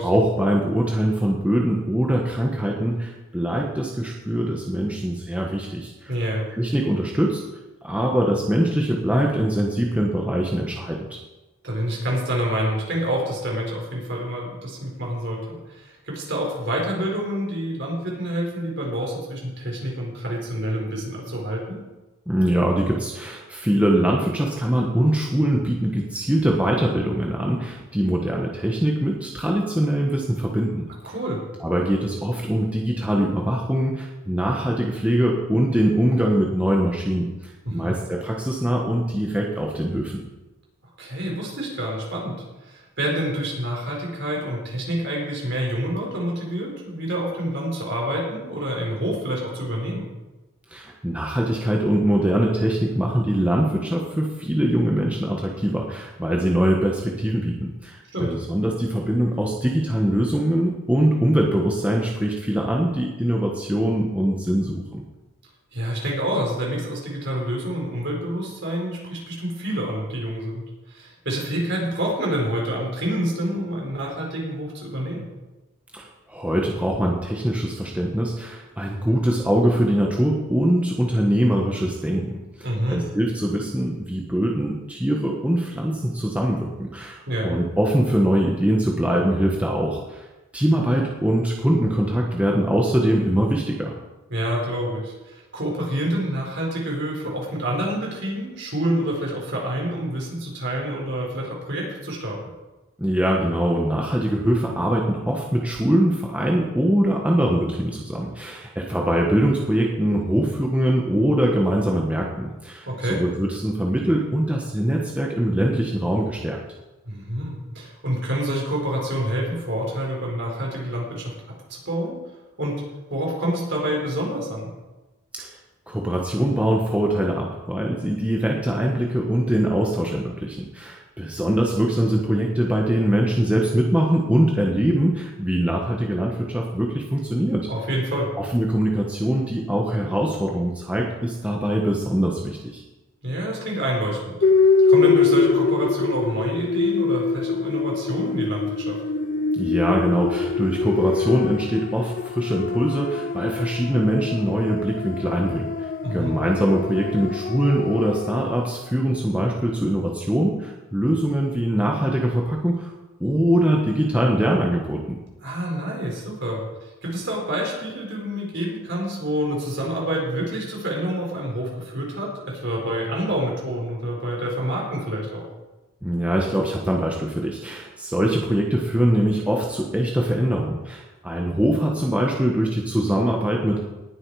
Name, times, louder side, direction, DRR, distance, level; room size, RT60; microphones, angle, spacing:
voice 1, 0.0-6.1 6.5-7.4 7.8-11.2 22.3-30.9 31.6-40.2 50.7-65.0 75.9-90.2 90.5-93.9 103.0-116.6 125.3-125.6 125.9-137.7 138.4-142.8 149.6-162.9 163.2-165.2 176.0-183.8, right 1 dB, 5° right, -1 dB, 1.3 m, -22 dB
voice 2, 6.1-6.5 11.6-21.8 31.0-31.4 37.6-37.9 41.0-42.4 42.6-50.1 58.1-58.3 65.7-75.3 82.6-83.0 87.3-87.5 94.3-102.4 112.8-113.2 117.0-121.3 121.7-122.2 122.6-122.8 123.1-124.7 137.7-138.3 143.2-144.4 144.9-149.0 156.0-156.3 165.4-166.6 167.0-175.4, equal, 55° right, -2 dB, 4.5 m, -27 dB
sound 1, 144.4-158.6, left 4 dB, 40° left, 0.4 m, -23 dB
19.0 x 7.5 x 4.9 m, 1.1 s
head